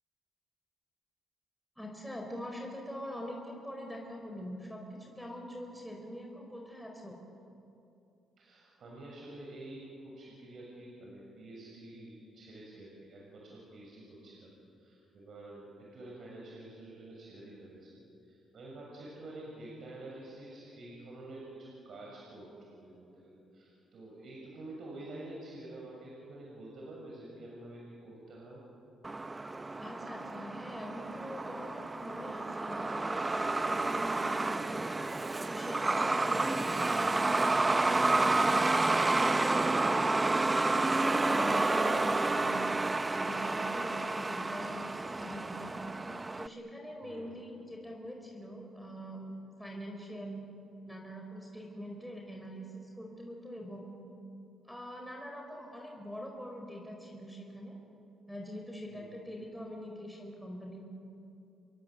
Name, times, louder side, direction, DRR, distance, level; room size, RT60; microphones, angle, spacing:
voice 1, 1.8-7.1 29.8-34.8 35.5-39.8 40.4-42.8 43.1-45.6 46.4-50.5 50.9-52.7 52.9-54.0 54.6-57.7 58.3-60.8, equal, ahead, 0 dB, 5.0 m, -43 dB
voice 2, 8.4-28.6 36.1-36.6 47.0-47.3 58.9-59.1, right 1 dB, 60° right, -3 dB, 6.9 m, -48 dB
Truck, 29.0-46.5, right 2 dB, 20° right, 0.8 m, -30 dB
29.5 x 23.0 x 7.9 m, 2.7 s
cardioid pair, 90°, 0 cm